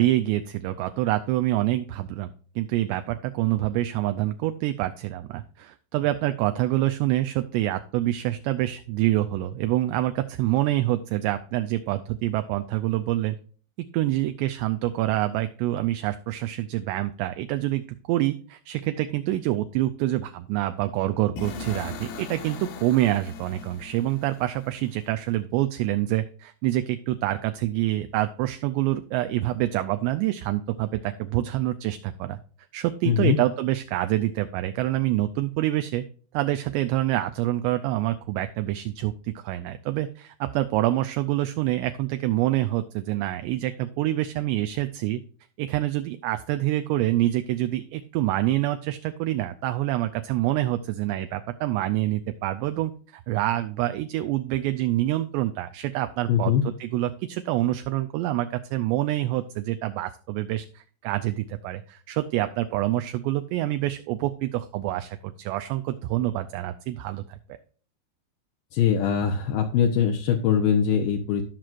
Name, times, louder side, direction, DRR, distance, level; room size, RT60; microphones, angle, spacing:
voice 1, 0.0-2.3 2.6-13.4 13.9-17.8 18.1-32.4 32.7-36.0 36.3-45.2 45.6-67.4, right 15 dB, 80° right, 8 dB, 2.6 m, -26 dB
sound 1, 21.4-25.3, left 4 dB, 65° left, 2.6 m, -39 dB
voice 2, 33.1-33.4 56.3-56.7 68.7-71.4, left 8 dB, 80° left, 3 dB, 2.1 m, -22 dB
17.5 x 6.0 x 2.5 m, 0.41 s
omnidirectional pair, 5.4 m